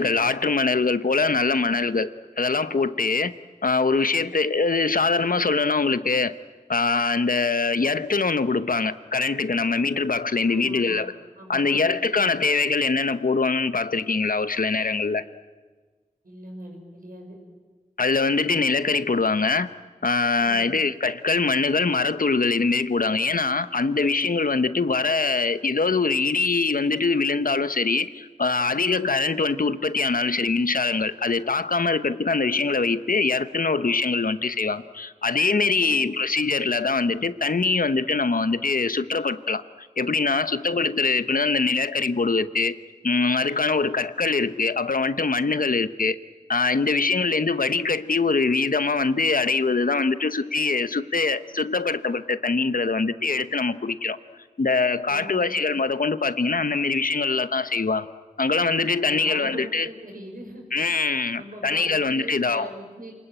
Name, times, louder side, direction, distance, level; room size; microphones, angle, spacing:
voice 1, 0.0-2.1 2.4-3.3 3.6-6.4 6.7-11.1 11.5-15.2 18.0-19.7 20.0-39.6 40.0-42.8 43.0-46.2 46.5-54.2 54.6-58.1 58.4-59.9 60.7-62.7, left 4 dB, 80° left, 0.9 m, -23 dB
voice 2, 10.5-11.0 11.3-11.9 16.2-17.4 20.4-20.7 35.7-36.0 55.0-55.5 58.9-60.6 61.3-63.1, right 1 dB, 85° right, 5.8 m, -41 dB
28.0 x 20.0 x 9.0 m
wide cardioid pair, 60°, 14 cm